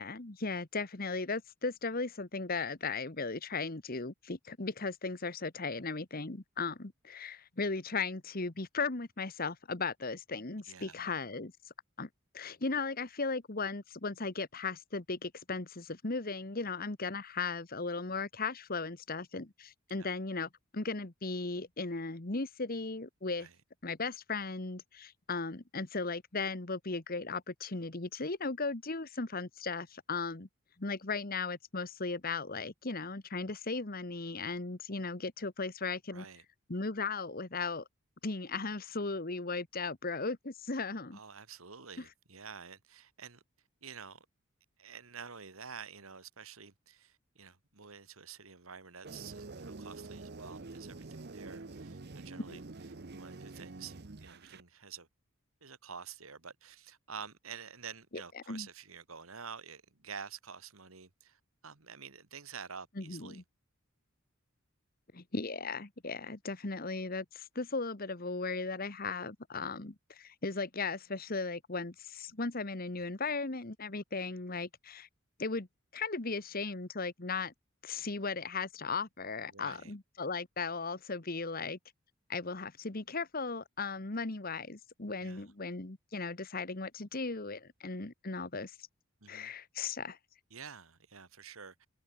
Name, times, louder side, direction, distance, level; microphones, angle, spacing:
voice 1, 0.0-11.5 12.0-12.1 12.3-23.5 23.8-30.5 30.8-36.2 36.7-37.8 38.2-41.2 52.5-52.6 58.5-58.7 63.0-63.4 65.1-75.1 75.4-75.7 75.9-77.5 77.8-81.8 82.3-88.8 89.3-90.2, left 4 dB, 45° left, 1.5 m, -37 dB
voice 2, 10.6-11.0 19.9-20.1 23.4-23.5 33.4-33.5 36.1-36.4 41.1-43.4 43.8-44.3 44.8-52.6 53.1-55.1 55.6-63.4 73.0-73.1 79.5-79.9 85.2-85.5 89.2-89.5 90.5-91.9, right 6 dB, 85° right, 2.2 m, -49 dB
sound 1, 49.0-54.6, right 3 dB, 50° right, 0.9 m, -47 dB
head